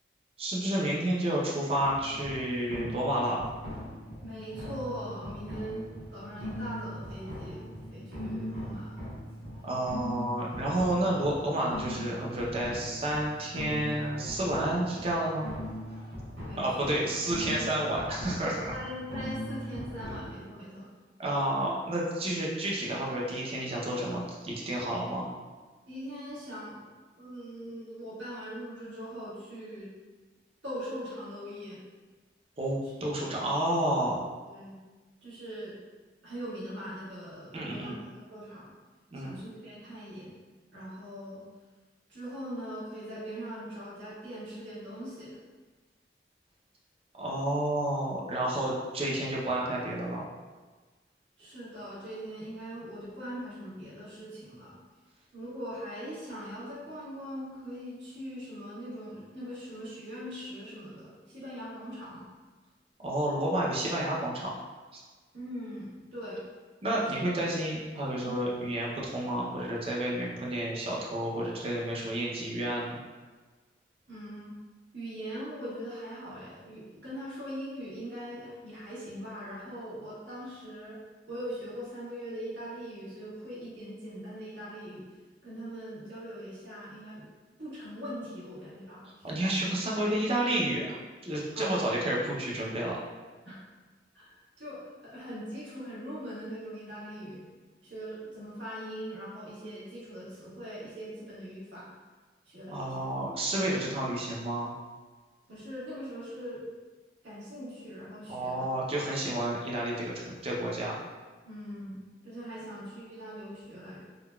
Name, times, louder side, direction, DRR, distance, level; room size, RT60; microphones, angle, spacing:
voice 1, 0.4-3.4 9.6-15.5 16.6-18.5 21.2-25.3 32.6-34.3 37.5-38.0 39.1-39.4 47.2-50.2 63.0-64.5 64.9-65.0 66.8-73.0 89.2-91.0 91.2-93.0 102.7-104.7 108.3-111.0, right 1 dB, 30° right, -4 dB, 0.5 m, -30 dB
sound 1, 1.8-20.4, equal, 65° right, 1.1 m, -40 dB
voice 2, 4.2-7.6 7.9-9.0 16.5-17.2 17.6-17.7 18.4-20.9 25.9-26.8 27.2-29.9 30.6-31.9 33.2-33.4 34.5-34.8 35.2-35.8 36.2-38.7 39.1-40.3 40.7-41.4 42.1-45.4 51.4-54.8 55.3-62.3 65.3-66.4 68.2-68.3 74.1-74.5 74.9-81.0 81.3-85.0 85.4-87.3 87.6-89.3 91.5-91.9 93.4-93.6 94.1-97.4 97.8-101.9 102.4-102.9 105.5-106.7 107.2-108.7 111.4-112.0 112.2-114.1, equal, 90° right, -9 dB, 1.3 m, -41 dB
3.8 x 2.2 x 2.2 m, 1.3 s
head